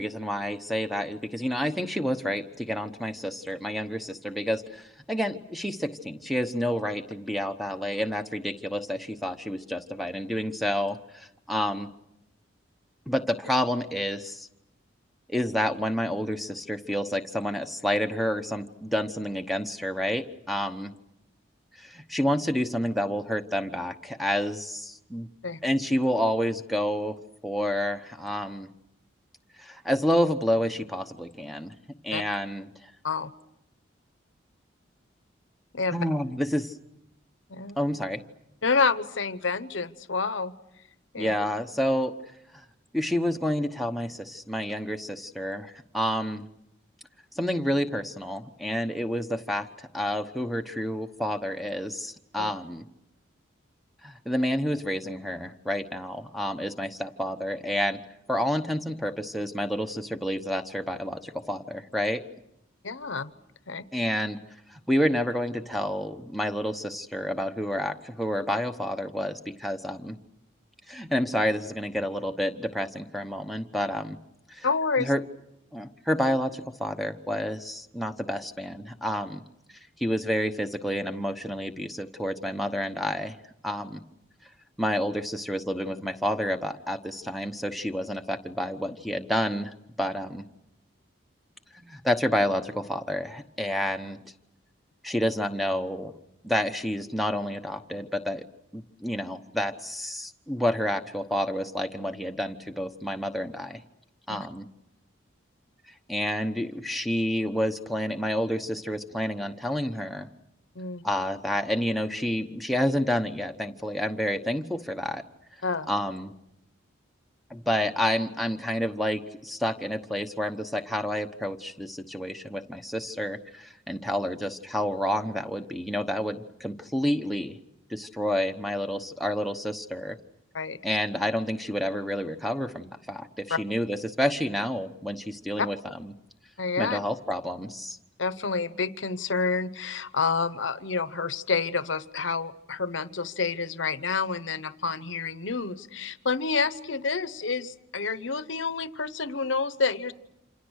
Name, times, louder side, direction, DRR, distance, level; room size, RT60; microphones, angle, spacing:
voice 1, 0.0-11.9 13.1-14.5 15.3-20.9 21.7-25.3 25.6-27.2 27.4-28.7 29.6-31.7 32.0-32.9 35.9-36.8 37.8-38.2 41.2-42.1 42.9-46.5 47.3-52.9 54.0-58.0 58.3-62.2 63.9-64.4 64.7-70.2 70.9-74.2 74.5-74.7 75.0-75.2 75.7-79.4 79.7-83.4 83.6-84.0 84.8-90.5 91.7-94.2 95.0-96.1 96.4-98.4 98.7-103.8 104.3-104.7 106.1-110.3 111.0-115.2 115.8-116.3 117.5-127.6 127.9-130.2 130.8-136.1 136.8-138.0, equal, ahead, 7 dB, 1.0 m, -29 dB
voice 2, 35.7-36.0 37.5-37.8 38.6-40.5 41.1-41.3 52.4-52.5 62.8-63.3 63.7-63.8 74.6-75.1 104.3-104.4 110.7-111.1 115.6-115.9 130.5-131.0 133.5-133.6 135.6-135.7 136.6-137.0 138.2-150.1, left 4 dB, 75° left, 14 dB, 1.0 m, -28 dB
27.5 x 27.0 x 6.5 m, 0.87 s
head